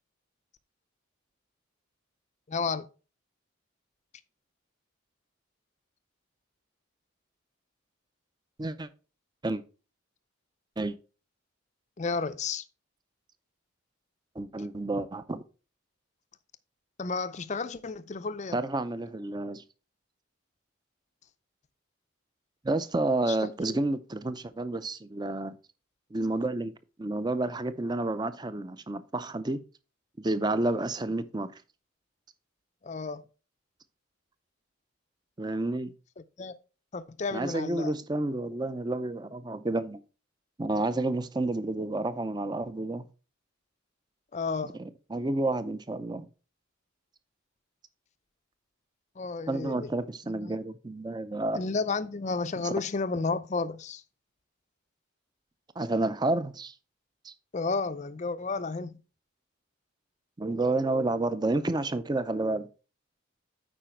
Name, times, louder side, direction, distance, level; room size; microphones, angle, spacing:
voice 1, 2.5-2.9 12.0-12.6 17.0-18.6 23.3-23.7 32.8-33.2 36.4-36.5 36.9-37.9 44.3-44.8 49.2-49.9 50.3-50.6 51.5-54.0 57.5-58.9, left 4 dB, 35° left, 0.5 m, -32 dB
voice 2, 14.4-15.4 18.5-19.6 22.6-25.6 26.1-26.7 27.0-29.6 30.2-31.5 35.4-35.9 37.3-40.0 40.6-43.0 45.1-46.3 49.5-51.6 55.8-56.7 57.2-57.3 60.4-62.7, right 2 dB, 20° right, 0.5 m, -30 dB
8.7 x 5.1 x 4.4 m
head